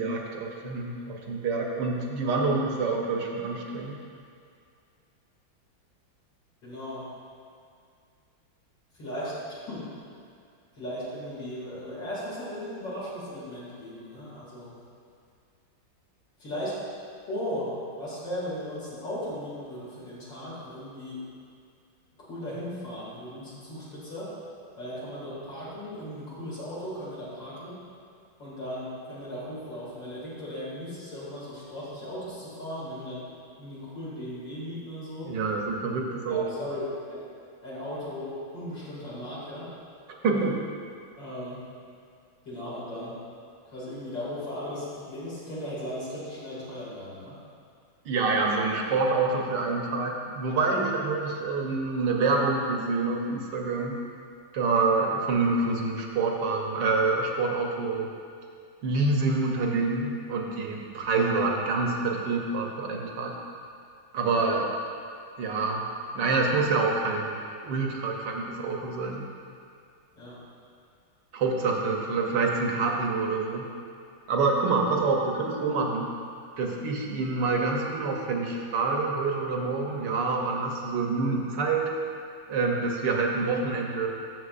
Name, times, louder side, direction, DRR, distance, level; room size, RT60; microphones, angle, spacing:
voice 1, 0.0-4.0 35.2-36.6 40.2-40.5 48.0-53.9 54.5-58.1 58.8-63.3 64.1-64.7 65.4-65.8 66.1-69.2 71.3-73.7 74.3-76.1 76.6-81.9 82.5-84.1, right 3 dB, 65° right, 0 dB, 1.4 m, -27 dB
voice 2, 6.6-7.1 9.0-9.4 9.7-9.9 10.8-14.7 16.4-16.8 17.3-17.7 18.0-21.2 22.2-24.3 24.8-27.8 28.4-33.2 33.6-35.3 36.3-36.8 37.1-37.2 37.6-39.7 40.3-40.6 41.2-41.6 42.4-43.1 43.7-47.3 70.2-70.4, equal, 60° left, -9 dB, 3.1 m, -37 dB
12.5 x 7.4 x 2.5 m, 2.3 s
omnidirectional pair, 2.2 m